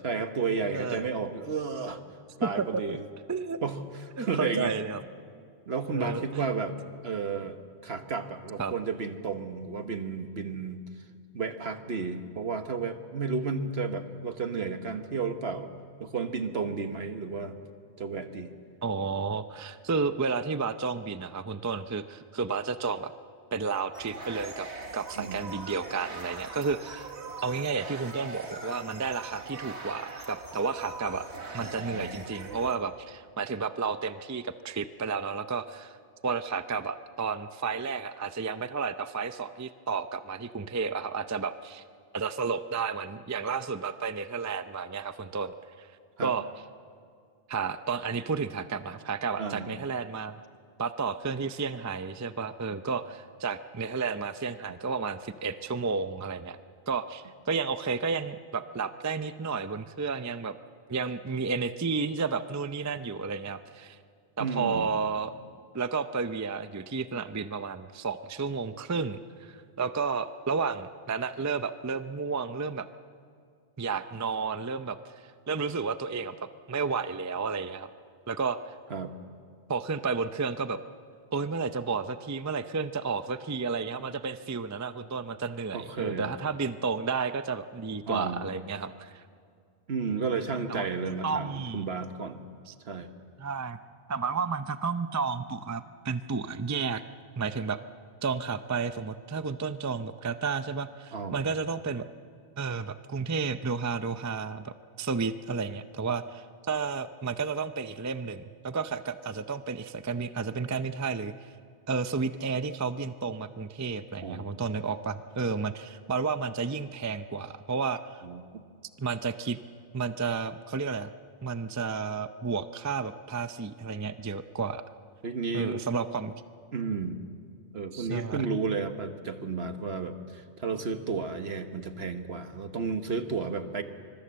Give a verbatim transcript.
ใช่ครับตัวใหญ่หายใจไม่ออกเออตายพอดีอะไรเข้าใจอย่างเงี้ยเลยครับแล้วคุณบาสคิดว่าแบบเออขากลับอ่ะเราควรจะครับบินตรงหรือว่าบินบินแวะพักดีเพราะว่าถ้าแวะไม่รู้มันจะแบบเราจะเหนื่อยจากการเที่ยวหรือเปล่าเราควรบินตรงดีไหมหรือว่าจะแวะดีอ๋อคือเวลาที่บาสจองบินนะครับคุณต้นคือคือบาสจะจองแบบเป็นราวทริปไปเลยกับกับสายการบินเดียวกันอะไรเงี้ยก็คือเอาง่ายๆอย่างที่คุณต้นบอกเลยว่ามันได้ราคาที่ถูกกว่ากับแต่ว่าขากลับอ่ะมันจะเหนื่อยจริงๆเพราะว่าแบบหมายถึงแบบเราเต็มที่กับทริปไปแล้วเนาะแล้วก็พอขากลับอ่ะตอนไฟล์แรกอ่ะอาจจะยังไม่เท่าไหร่แต่ไฟล์สองที่ต่อกลับมาที่กรุงเทพอะครับอาจจะแบบอาจจะสลบได้เหมือนอย่างล่าสุดแบบไปเนเธอร์แลนด์มาเงี้ยครับคุณต้น ก็ครับขาตอนอันนี้พูดถึงขากลับนะครับขากลับอ่าอะจากเนเธอร์แลนด์มาบัสต่อเครื่องที่เซี่ยงไฮ้ใช่ปะเออก็จากเนเธอร์แลนด์มาเซี่ยงไฮ้ก็ประมาณสิบเอ็ดชั่วโมงอะไรเงี้ยก็ก็ยังโอเคก็ยังแบบหลับได้นิดหน่อยบนเครื่องยังแบบยังมี energy ที่จะแบบนู่นนี่นั่นอยู่อะไรเงี้ยครับแต่อืพอมแล้วก็ไปเวียอยู่ที่สนามบินประมาณสองชั่วโมงครึ่ง แล้วก็ระหว่างนั้นอะเริ่มแบบเริ่มง่วงเริ่มแบบอยากนอนเริ่มแบบเริ่มรู้สึกว่าตัวเองอะแบบไม่ไหวแล้วอะไรอย่างเงี้ยครับแล้วก็ครับพอขึ้นไปบนเครื่องก็แบบโอ้ยเมื่อไหร่จะบอร์ดสักทีเมื่อไหร่เครื่องจะออกสักทีอะไรเงี้ยครับมันจะเป็นฟิลนั้นนะคุณต้นมันจะเหนื่อยโอเคเออแต่ถ้าถ้าบินตรงได้ก็จะแบบดีกอ่ว่าอะไรอย่างเงี้ยาครับอืมก็เลยช่างใจแต่ว่าเลยมาต้อง ถามคุณบาสก่อนใช่ใช่แต่หมายว่ามันจะต้องจองตั๋วแบบเป็นตั๋วแยกหมายถึงแบบจองขาไปสมมติถ้าคุณต้นจองแบบกาตาร์ใช่ปะอ๋อมันก็จะต้องเป็นแบบเออแบบกรุงเทพโดฮาโดฮาแบบสวิตอะไรเงี้ยแต่ว่าถ้ามันก็จะต้องเป็นอีกเล่มหนึ่งแล้วก็ขากลับอาจจะต้องเป็นอีกสายการบินอาจจะเป็นการบินไทยหรือเออสวิตแอร์ที่เขาบินตรงมากรุงเทพอะไรอ๋อเงี้ยครับคุณต้นนึกออกปะเออมันบัดว่ามันจะยิ่งแพงกว่าเพราะว่าอ๋อมันจะคิดมันจะเขาเรียกอะไร มันจะบวกค่าแบบภาษีอะไรเงี้ยเยอะกว่าเฮ้ยนี้ เออสำหรับความอืมเออคนนี้ใช่เพิ่งรู้เลยครับจากคุณบาทว่าแบบถ้าเราซื้อตั๋วแยกมันจะแพงกว่าเราต้องซื้อตั๋วแบบไป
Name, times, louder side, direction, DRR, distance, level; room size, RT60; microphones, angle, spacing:
voice 1, 0.0-2.0 2.4-3.0 3.6-3.8 4.2-4.7 5.7-6.8 7.0-7.6 7.8-10.8 11.3-15.7 16.0-17.6 18.0-18.5 25.2-25.4 31.6-32.1 46.2-46.3 49.4-49.7 64.4-64.9 78.9-79.1 85.7-86.3 88.1-88.5 89.9-92.4 92.8-93.1 101.1-101.4 114.2-114.6 118.2-118.6 125.2-125.8 126.7-127.2 127.7-133.8, right 5 dB, 70° right, 8 dB, 1.6 m, -32 dB
voice 2, 0.7-1.1 2.4-2.8 3.3-3.6 4.2-5.0 5.9-6.4 8.6-8.7 18.8-23.1 23.5-24.7 24.9-27.1 27.4-31.3 31.5-36.0 36.2-41.8 42.1-45.9 46.2-46.5 47.5-50.4 50.8-56.6 56.9-60.5 60.9-64.0 64.4-65.3 65.7-72.9 73.8-77.9 78.3-78.6 79.7-80.8 81.3-89.2 90.7-90.9 91.2-91.9 92.7-92.8 93.4-93.8 94.1-97.0 97.4-97.8 98.2-102.1 102.6-111.5 111.9-118.2 119.0-119.6 119.9-121.1 121.4-124.8 125.5-126.3 127.9-128.5, right 5 dB, 20° right, 11 dB, 0.5 m, -32 dB
sound 1, 23.9-32.8, right 3 dB, 90° right, 2.0 m, -41 dB
24.5 x 23.5 x 7.6 m, 2.2 s
omnidirectional pair, 1.1 m